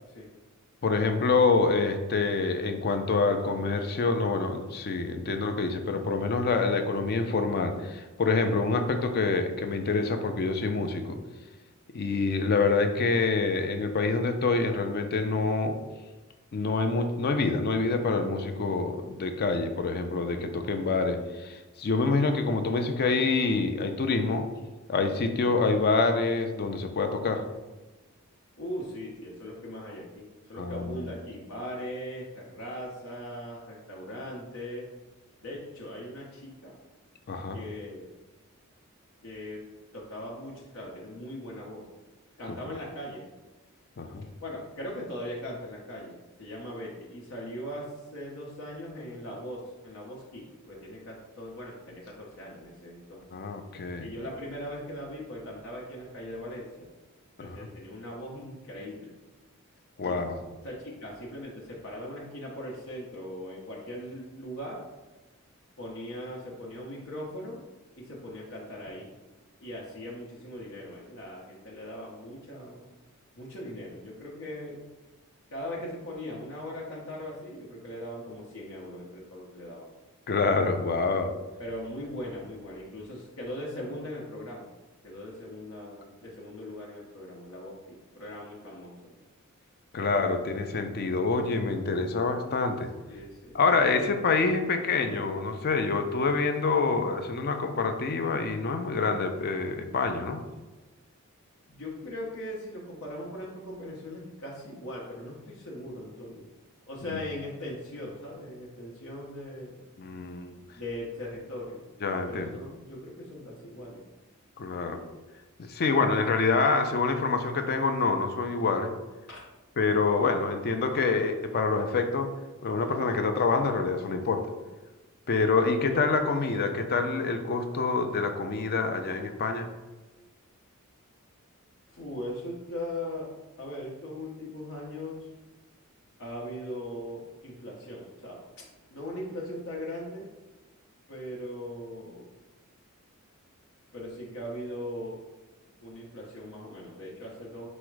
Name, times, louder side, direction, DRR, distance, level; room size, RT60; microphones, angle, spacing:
voice 1, 0.8-11.2 11.9-15.8 16.5-24.5 24.9-27.4 30.6-31.1 37.3-37.6 44.0-44.2 53.3-54.1 57.4-57.7 60.0-60.4 80.3-81.3 89.9-92.9 93.5-100.4 107.1-107.2 110.0-110.6 112.0-112.5 114.6-115.0 115.6-118.9 119.8-122.3 122.6-124.5 125.3-129.7, left 4 dB, 45° left, 6 dB, 0.4 m, -26 dB
voice 2, 28.6-34.9 35.4-36.8 37.5-38.1 39.2-39.6 39.9-41.8 42.4-43.3 44.4-53.2 54.0-56.9 57.4-59.1 60.0-60.2 60.6-64.8 65.8-67.6 67.9-69.1 69.6-72.9 73.4-74.8 75.5-79.9 81.6-84.7 85.0-89.1 89.9-90.4 93.1-94.1 94.4-94.5 101.7-106.5 106.9-109.8 110.7-111.8 112.3-114.0 119.3-119.4 125.9-126.3 131.9-133.3 133.6-135.3 136.2-140.3 141.1-142.3 143.9-145.2 145.8-147.7, left 1 dB, 80° left, -4 dB, 0.8 m, -39 dB
4.7 x 2.1 x 4.6 m, 1.2 s
head